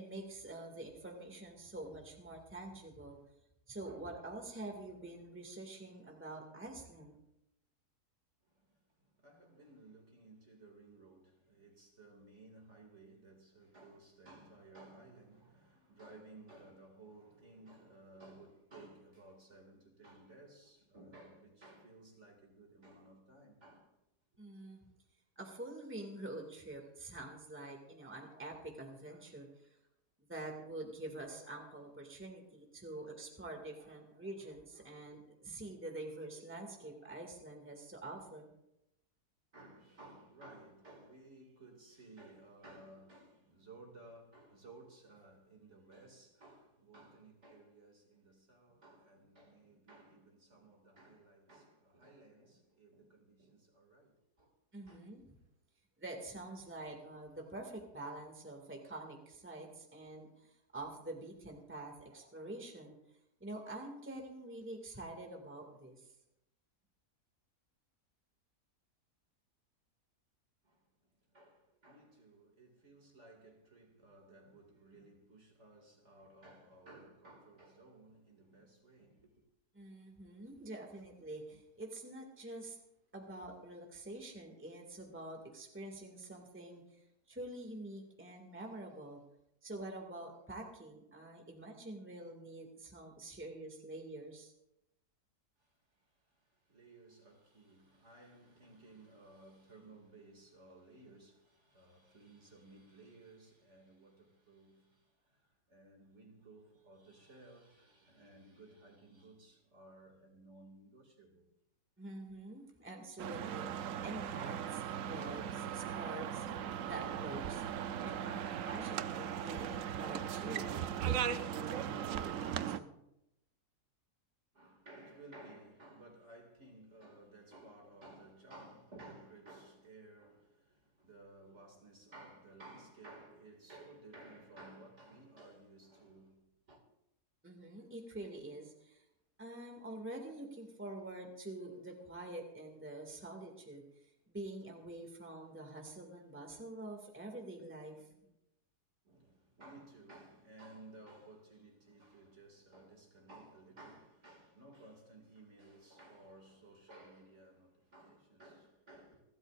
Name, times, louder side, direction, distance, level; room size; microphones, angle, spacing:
voice 1, 0.0-3.2 3.7-7.2 24.4-24.9 25.4-29.7 30.2-38.5 54.7-55.2 56.0-63.0 63.4-66.1 79.7-82.8 83.1-87.0 87.3-89.2 89.6-94.5 112.0-116.5 116.8-117.6 118.0-123.0 137.4-139.0 139.4-143.8 144.3-148.1, right 2 dB, 5° right, 2.0 m, -47 dB
voice 2, 8.4-24.0 39.5-54.6 54.9-55.0 70.6-79.4 95.6-111.5 124.5-136.8 149.0-159.2, right 2 dB, 45° right, 2.6 m, -57 dB
sound 1, 113.2-122.8, right 9 dB, 65° right, 0.9 m, -38 dB
29.0 x 12.5 x 2.5 m
omnidirectional pair, 1.7 m